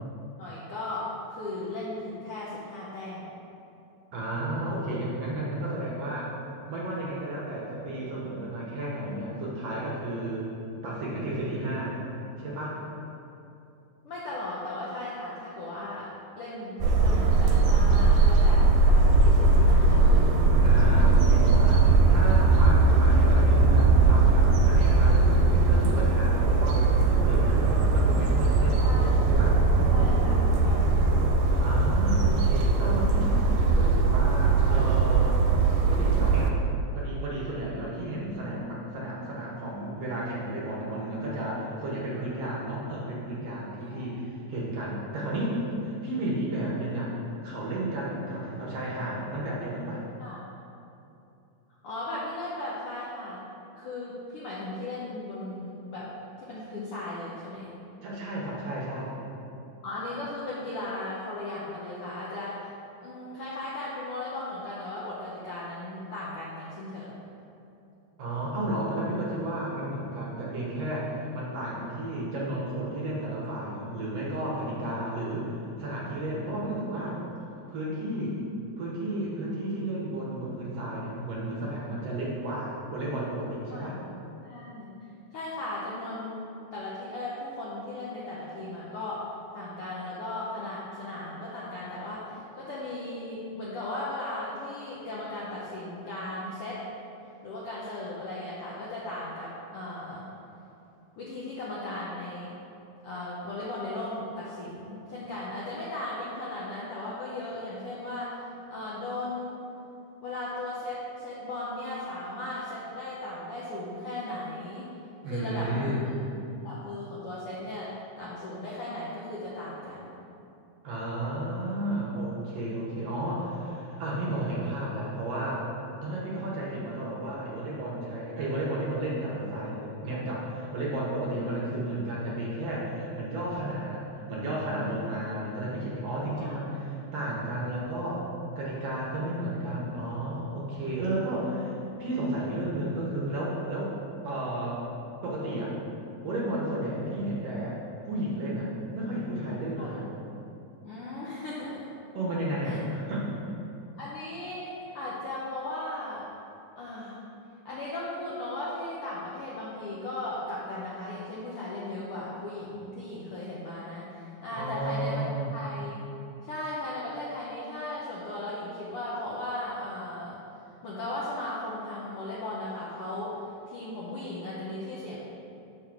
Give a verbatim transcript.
หน่อยก็คือเล่นถึงแค่สิบห้าแต้มอ่าโอเคงั้นงั้นงั้นงั้นก็แสดงว่าไม่ว่ายังไงก็แล้วแต่จะตีเสมอกันมาแค่ไหนเนี่ยสุดท้ายก็คือตัดสินกันที่เซตที่ห้าใช่ปะไม่ตลอดแต่ว่าใช่ค่ะถ้าเกิดว่าเล่นเสมอกันมากๆก็จะตัดสินที่เซตที่ห้าอ่าโอเคถ้าผ่านไปอะไรนะเราจะอันนี้นะครับก็คือปัญหาเราก็เกิดขึ้นมันก็ไม่ได้เกิดขึ้นใช่ปะ ใช่ค่ะใช่อ่าโอเคก็ก็ถือว่าเออปกติแล้วเนี่ยพอดีพอดีส่วนใหญ่แล้วพี่เห็นสนามสนามสนามของเวลาแข่งวอลเลย์บอลเนี่ยมันมันก็จะเออส่วนใหญ่เป็นพื้นยางเนาะเออเป็นพื้นยางที่พี่เห็นกันแต่คราวนี้พี่ไปเห็นอีกแบบหนึ่งอ่ะเขาเล่นกันแถวแถวชายหาดอ่ะมันแบบเดียวกันปะค่ะอ๋อแบบที่เล่นแบบชายหาดคือพี่หมายถึงที่เล่นบนแบบที่เป็นพื้นทรายเลยใช่ไหม ใช่ใช่ครับใช่ใช่อ๋ออันนี้ก็คือเป็นกีฬาคนละอย่างกันเลยค่ะอาจจะอืมคล้ายๆกันเป็นวอลเลย์บอลเหมือนกันแต่ว่าบทกติกานั้นต่างกันอย่างสิ้นเชิงอ๋อเอ้าเหรอตอนแรกพี่ก็คิดว่ามันเหมือนกันแต่เพียงแค่มันต่างกันที่จำนวนคนที่เล่นแต่ละฝ่ายหรือไม่ก็กติกาหรือสถานที่เล่นเพราะว่าพี่รู้สึกว่าพื้นที่พื้นที่พื้นที่ที่เล่นบนบนพื้นทรายเนี่ยเหมือนเหมือนสนามมันจะเล็กกว่าวอลเลย์บอลปกติใช่ใช่ปะใช่ใช่ค่ะจำนวนแต่ละทีเออผู้คนที่เล่นในแต่ละทีมอะก็ต่างกันแล้วก็ขนาดสนามก็ต่างกันแต่ว่าก็จะมีเหมือนกับว่าเวลาที่กรรมการตัดสินการเซตหรือว่าการเสิร์ฟอะไรอย่างเงี้ยค่ะก็จะต่างกับเอ่อวิธีที่กรรมการในเอ่อวอลเลย์บอลในร่มตัดสินเช่นกันอาจจะไม่ต่างกันขนาดนั้นแต่ว่าก็เยอะอย่างเช่นว่าเอ่อโดน เวลาตัวเซตเซตบอลเนี่ยสามารถเซตได้ต่ำได้สูงแค่ไหนอืคือระดับมือม ระดับมือของตัวเซตเนี่ยต่ำสูงได้แค่ไหนก็คือจะต่างกันอ่าโอเคโอเคอ๋ออ่าพี่พอเห็นภาพแล้วเพราะว่าตอนแรกพี่ก็เข้าใจผิดมาตลอดว่าไอ้วอลเลย์บอลชายไอ้วอลเลย์บอลที่มันเล่นแถวแถวทรายเนี่ยเนี่ยกับวอลเลย์บอลปกติมันคือเหมือนกันแต่เพียงแค่มันย่อขนาดอ่ะมันย่อขนาดลงมาอะไรเงี้ยตอนแรกพี่คิดอย่างนี้อ๋อจริงๆมันต่างกันแล้วก็กติกาก็ไม่เหมือนกันอ๋อโอเคเออแล้วก็พี่สงสัยอีกเรื่องหนึ่งก็คือแล้วแล้วเอ่อปกติอะวอลเลย์บอลส่วนใหญ่พี่เห็นแต่ผู้หญิงเล่นอะไม่ค่อยเห็นผู้ชายเล่นเลยอะ อืม เออมันยังไงอ่ะ อันนี้อาจจะเพราะว่าอ่าอันนี้ต้องพูดเนาะว่าที่ต่างประเทศบางทีก็กลับกันนะคะอย่างเช่นผู้ชายเล่นเยอะกว่าผู้หญิงที่หญิงเคยเห็นมานะอ่าอ๋อแต่ภายในประเทศไทยใช่ภายในประเทศไทยนี้ถ้าส่วนตัวแล้วหญิงคิดว่าเพราะว่าอ่าเหมือนกับว่าสมาคมทางวอลเลย์บอลนะคะเขาทีมของผู้หญิงอาจจะมีชื่อเสียง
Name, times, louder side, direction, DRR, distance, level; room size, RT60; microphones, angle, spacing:
voice 1, 0.4-3.2 14.0-20.0 28.8-29.3 29.9-31.1 43.8-44.1 50.2-50.5 51.8-53.4 53.8-56.1 56.4-57.7 59.8-62.7 63.0-67.1 83.7-84.1 84.4-84.9 85.3-86.4 86.7-89.3 89.5-96.9 97.4-100.3 101.2-102.5 103.0-109.6 110.2-114.9 115.3-116.2 116.6-120.2 134.7-134.9 136.4-136.7 149.8-149.9 150.8-151.9 152.6-152.8 154.0-156.3 156.8-157.2 157.6-165.2 165.5-166.0 166.4-170.4 170.8-175.2, left 2 dB, 75° left, -7 dB, 1.3 m, -37 dB
voice 2, 4.1-6.3 6.7-10.5 10.8-12.0 12.4-12.8 20.6-29.6 31.5-35.4 35.8-36.5 36.9-47.1 47.4-50.0 58.0-59.1 68.2-75.5 75.8-77.2 77.7-78.4 78.8-84.0 115.2-116.1 120.8-125.7 126.0-138.3 138.6-144.0 144.2-144.8 145.2-145.8 146.2-147.8 148.0-150.1 152.1-153.3 164.5-165.5, right 1 dB, 65° right, -5 dB, 1.9 m, -32 dB
sound 1, 16.8-36.5, right 3 dB, 85° right, 2.1 m, -20 dB
6.9 x 3.7 x 5.9 m, 2.8 s
omnidirectional pair, 3.5 m